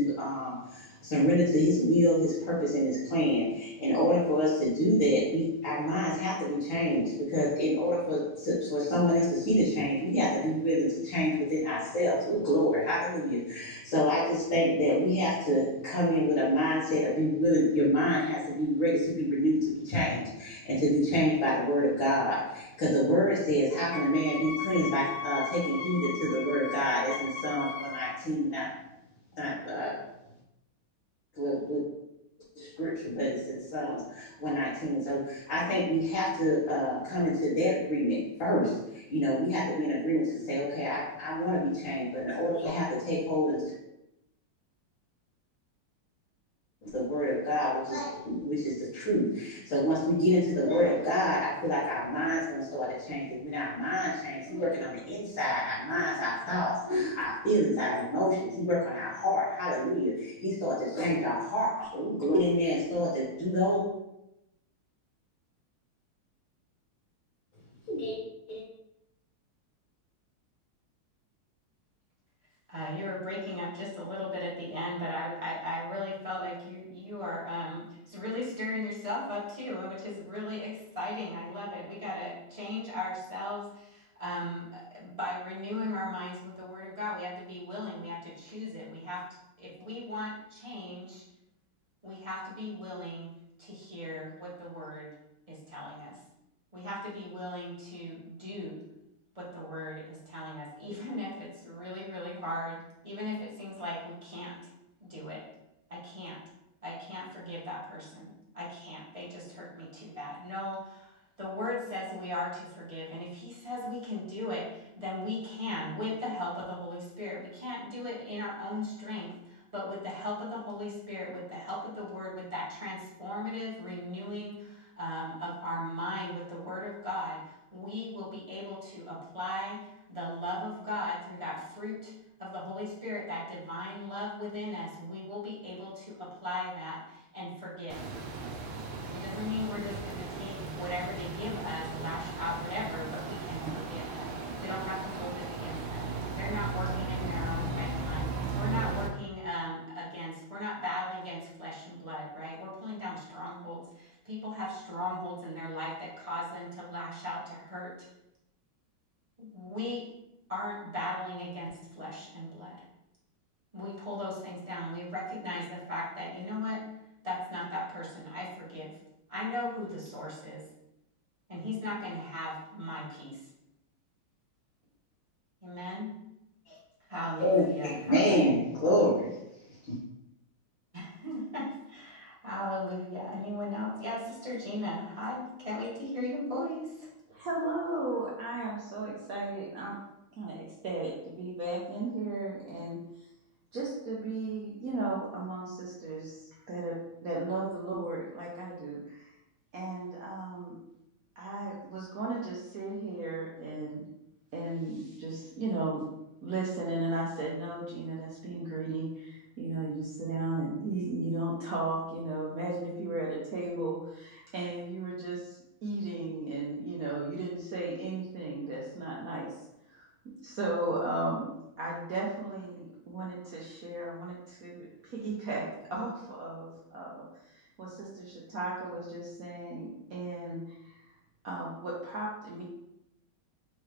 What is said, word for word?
um, surrender to His will, His purpose, and His plan. In order for us to do that, we, our minds have to be changed, because in order for, to, for someone else to see the change, we have to be willing to change within ourselves. Oh, glory, hallelujah. So I just think that we have to come in with a mindset of being willing. Your mind has to be ready to be renewed, to be changed, and to be changed by the Word of God. Because the Word says, how can a man be cleansed by uh, taking heed to the Word of God? That's in Psalms one nineteen, not, not uh, with, with scripture, but it's in Psalms one nineteen. So I think we have to uh, come into that agreement first. You know, we have to be in agreement to say, okay, I, I want to be changed, but in order to have to take hold of the Word of God, which is, which is the truth. So once we get into the Word of God, I feel like our minds are going to start to change. And when our minds change, He's working on the inside, our minds, our thoughts, our feelings, our emotions. He works on our heart. Hallelujah. He starts to change our hearts. So we go in there and start to do those. Uh, you were breaking up just a little bit at the end, but I, I, I really felt like you you are um, really stirring yourself up too, which is really exciting. I love it. We got to change ourselves um, by renewing our minds with the Word of God. We have to be willing. We have to choose it. We have to, if we want change, we have to be willing to hear what the Word is telling us. We have to be willing to do what the Word is telling us, even if it's really, really hard, even if it seems like we can't do it. I can't. I can't forgive that person. I can't. They just hurt me too bad. No, the Word says we are to forgive. And if He says we can do it, then we can, with the help of the Holy Spirit. We can't do it in our own strength, but with the help of the Holy Spirit, with the help of the Word, with that transformative renewing um, of our mind with the Word of God, we will be able to apply the love of God through that fruit of the Holy Spirit, that divine love within us. We will be able to apply that and forgive. It doesn't mean we're just going to take whatever they give us, lash out, whatever, but we can forgive them. We don't have to hold it against them. They're not working in their own timeline. We're not working um, against, we're not battling against flesh and blood, right? We're pulling down strongholds. People have strongholds in their life that cause them to lash out, to hurt. We aren't battling against flesh and blood. We pull those things down. We recognize the fact that, you know what? That's not that person. I forgive. I know who the source is, and He's not going to have my peace. Amen? Hallelujah. Amen. Glory. Hallelujah. Anyone else? Yes, Sister Gina. Hi. Can't wait to hear your voice. Hello. I am so excited. I'm kind of ecstatic to be back in here and just to be, you know, among sisters that are, that love the Lord like I do. And um, I was going to just sit here and and just, you know, listen. And then I said, no, Gina, that's being greedy. You know, you just sit down and eat and you don't talk. You know, imagine if you were at a table and you were just eating and, you know, you didn't say anything that's not nice. So um, I definitely wanted to share. I wanted to piggyback off of uh, what Sister Shataka was just saying. And uh, what prompted me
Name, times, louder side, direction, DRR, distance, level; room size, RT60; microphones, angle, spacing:
voice 1, 0.0-28.7 29.4-30.1 31.4-31.8 32.6-43.6 46.8-63.9 67.9-68.2 68.5-68.6 176.7-176.8 177.4-179.3, equal, 70° left, -9 dB, 2.0 m, -28 dB
Wind instrument woodwind instrument, 23.9-28.2, left 6 dB, 85° left, 1.5 m, -37 dB
voice 2, 72.7-89.2 89.6-91.3 92.0-93.3 93.6-95.1 95.5-96.2 96.7-98.8 99.3-104.6 105.0-105.4 105.9-106.4 106.8-132.1 132.4-138.1 139.1-157.9 159.4-160.0 160.5-162.8 163.7-166.8 167.2-168.9 169.3-170.6 171.5-173.4 175.6-176.1 177.1-178.7 180.9-187.1, left 1 dB, 25° right, -6 dB, 0.7 m, -38 dB
sound 1, 137.9-149.1, right 3 dB, 85° right, 1.5 m, -36 dB
voice 3, 187.3-190.0 190.4-193.0 193.7-199.3 199.7-200.8 201.4-204.0 204.5-206.1 206.4-219.6 219.9-220.0 220.4-221.5 221.8-231.1 231.4-232.6, right 2 dB, 65° right, -4 dB, 0.9 m, -35 dB
4.6 x 3.1 x 3.2 m, 0.85 s
omnidirectional pair, 2.3 m